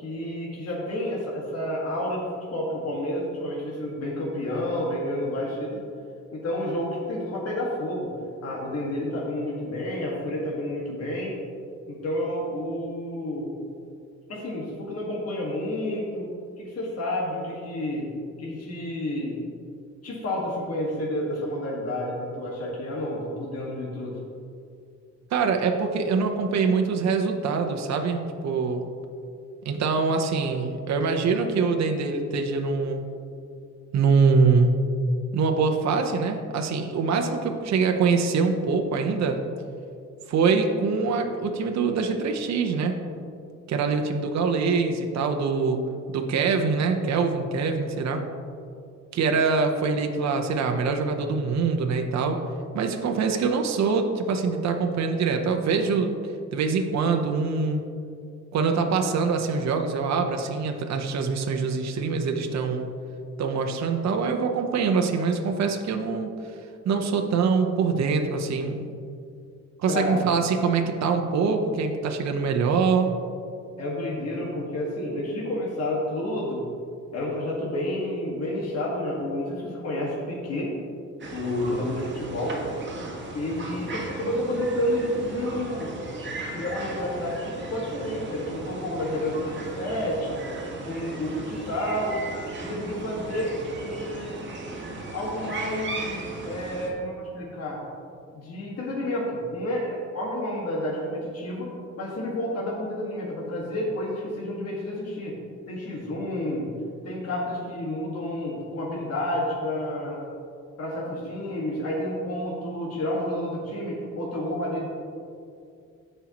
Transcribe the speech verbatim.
que, que já tem essa, essa aura de futebol que o Palmeiras ultimamente vem sendo bem campeão, vem ganhando vários títulos. Então é um jogo que tem tudo para pegar fogo. A, o Dendê tá vindo muito bem, a Fúria tá vindo muito bem. Então, o, assim, se for que não acompanha muito, o que, que você sabe, o que, que, que te, te falta assim, conhecer dessa modalidade, para tu achar que, ah, não, tô por dentro de tudo? Cara, é porque eu não acompanhei muito os resultados, sabe? Tipo, então, assim, eu imagino que o Dendê ele esteja num, num, numa boa fase, né? Assim, o máximo que eu cheguei a conhecer um pouco ainda foi com a- o time do, da G três X, né? Que era ali o time do Gaules e tal, do, do Kevin, né? Kelvin, Kevin, será? Que era, foi eleito lá, sei lá, melhor jogador do mundo, né, e tal. Mas eu confesso que eu não sou, tipo assim, de estar acompanhando direto. Eu vejo de vez em quando um. Quando tá passando assim os jogos, eu abro assim a- as transmissões dos streamers, eles estão estão mostrando e tal, aí eu vou acompanhando assim, mas eu confesso que eu não, não sou tão por dentro, assim. Consegue me Cara, falar assim como é que tá um pouco, quem é que tá chegando melhor? é doideira porque, assim, antes de começar tudo, era um projeto bem, bem nichado, né? O- Não sei se você conhece o Piquet, o jogador de futebol. Ele começou a fazer entrevista de novo. E era uma modalidade que ficou diferente. Ele tinha um pouco mais de jogador de basquete, de de futsal. Ele queria fazer algo mais, é, como eu vou explicar, de entretenimento. Não é algo uma modalidade competitiva, mas sempre voltada para o entretenimento, para trazer coisas que sejam divertidas de assistir. Tem X um, tem cartas que mudam com habilidades para para certos times, aí tem como tu tirar um jogador do time, ou teu gol valer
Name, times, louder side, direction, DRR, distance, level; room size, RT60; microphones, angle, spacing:
voice 1, 0.0-5.8 6.3-8.1 8.4-11.3 11.9-13.5 14.3-16.3 16.6-18.1 18.4-19.3 20.0-24.2 69.9-70.2 73.8-76.6 77.1-80.7 81.3-82.6 83.3-85.9 86.5-90.4 90.8-92.2 92.6-94.4 95.1-97.8 98.3-101.7 102.0-105.3 105.7-106.7 107.0-110.2 110.8-115.0, left 1 dB, 55° left, -4 dB, 1.9 m, -30 dB
voice 2, 25.3-28.8 29.6-33.0 33.9-34.7 35.3-39.4 40.3-43.0 43.7-45.8 46.1-48.2 49.1-52.4 52.7-56.1 56.5-57.8 58.5-62.8 63.4-66.3 66.8-68.8 69.8-73.1, right 5 dB, 60° right, 4 dB, 0.9 m, -24 dB
sound 1, 81.2-96.9, right 2 dB, 40° right, 1.6 m, -37 dB
16.0 x 5.6 x 3.0 m, 2.4 s
cardioid pair, 90°, 30 cm